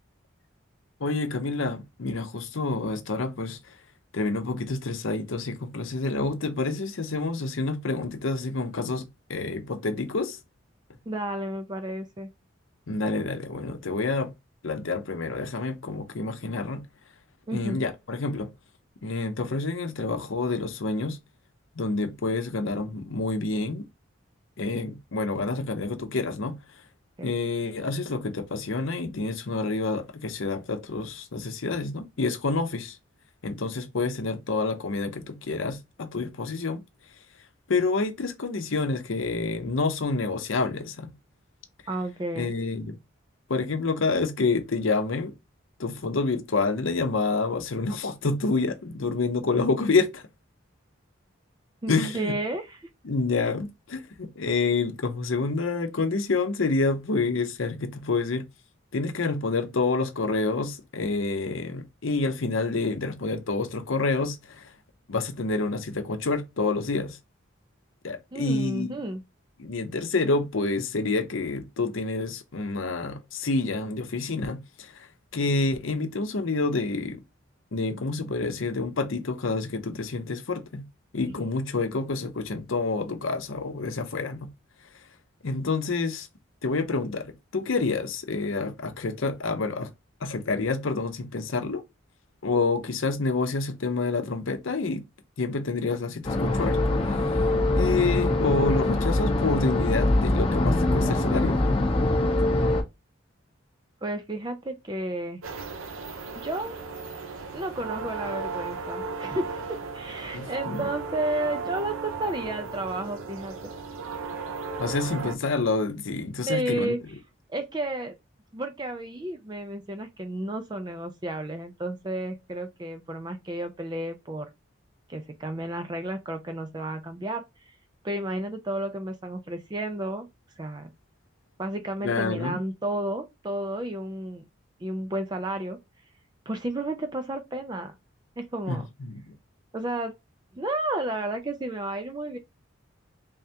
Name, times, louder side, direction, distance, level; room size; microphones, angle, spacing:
voice 1, 1.0-3.6 4.1-10.4 12.9-14.3 14.6-16.9 17.5-18.5 19.0-21.2 21.8-23.8 24.6-26.6 27.2-33.0 33.4-36.8 37.7-41.1 42.3-43.0 43.5-45.3 45.8-50.3 51.9-52.4 53.0-58.5 58.9-64.7 65.1-67.2 68.0-68.9 69.6-77.2 77.7-80.9 81.1-84.5 85.4-86.3 86.6-89.9 90.2-91.8 92.4-95.0 95.4-96.8 97.1-97.4 97.8-101.6 110.3-110.9 114.8-117.0 132.0-132.6 138.7-139.3, left 3 dB, 75° left, 0.7 m, -28 dB
voice 2, 11.1-12.3 17.5-17.8 27.2-27.3 41.9-42.5 51.8-52.8 68.3-69.2 104.0-105.4 106.4-106.8 107.5-113.5 116.5-117.0 117.5-118.1 118.5-124.5 125.1-127.4 128.0-130.3 130.6-130.9 131.6-134.4 134.8-135.8 136.5-137.9 138.4-138.9 139.7-140.2 140.5-142.4, right 1 dB, 20° right, 0.4 m, -32 dB
sound 1, 96.2-102.8, left 1 dB, 25° left, 0.7 m, -23 dB
sound 2, 105.4-115.3, right 4 dB, 80° right, 0.7 m, -36 dB
3.5 x 3.3 x 2.8 m
head